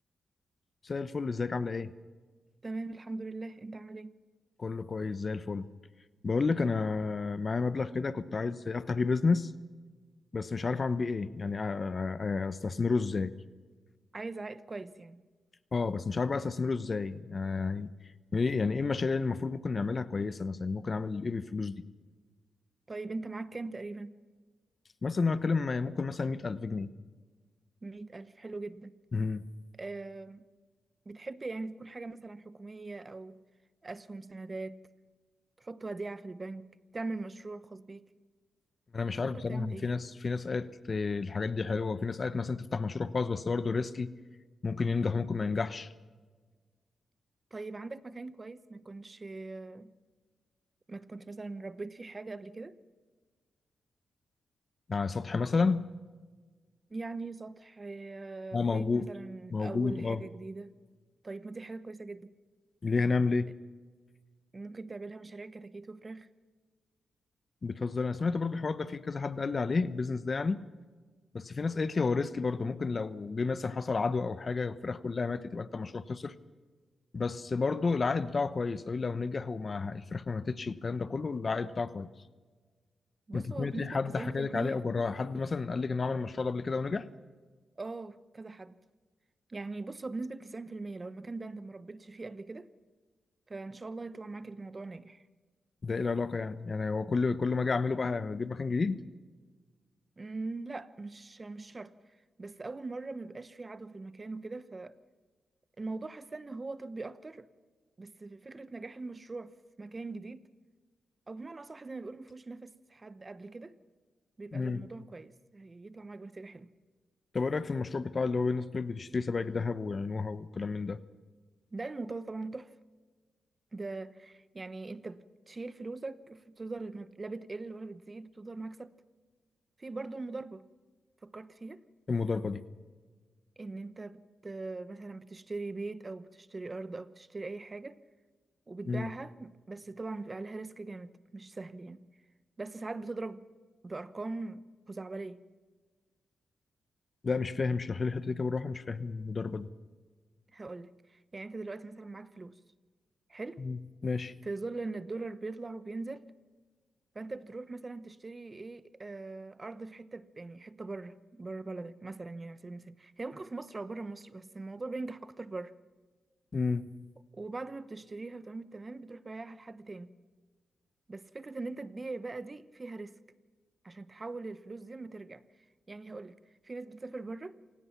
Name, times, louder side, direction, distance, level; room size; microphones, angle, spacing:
voice 1, 0.8-1.9 4.6-5.7 6.2-9.5 10.3-13.3 15.7-17.9 18.3-21.8 25.0-26.9 29.1-29.4 38.9-44.1 44.6-45.9 54.9-55.9 58.5-59.0 59.5-60.2 62.8-63.5 67.6-70.6 71.3-76.3 77.1-82.1 83.3-87.1 95.8-99.0 114.5-114.8 117.3-121.0 132.1-132.6 138.9-139.1 147.2-149.7 153.6-154.3 166.5-166.9, left 4 dB, 45° left, 1.0 m, -31 dB
voice 2, 2.6-4.2 14.1-15.2 22.9-24.1 27.8-29.0 29.8-30.5 31.1-33.4 33.8-34.8 35.6-38.1 39.0-39.9 47.5-49.9 50.9-52.8 56.9-60.8 61.2-62.3 63.4-63.5 64.5-66.3 83.3-84.8 87.8-88.8 89.5-92.7 93.5-95.2 100.2-101.9 102.4-104.9 105.8-107.5 108.0-110.4 111.3-113.7 114.4-116.7 121.7-122.7 123.7-129.0 129.8-130.7 131.2-131.8 133.6-138.0 138.7-142.1 142.6-143.5 143.8-145.4 150.5-152.6 153.3-153.6 154.4-156.2 157.1-165.7 167.3-170.1 171.1-173.2 173.8-175.4 175.9-176.4 176.6-177.6, right 3 dB, 35° right, 1.0 m, -41 dB
27.5 x 18.0 x 6.0 m
cardioid pair, 55°, 0 cm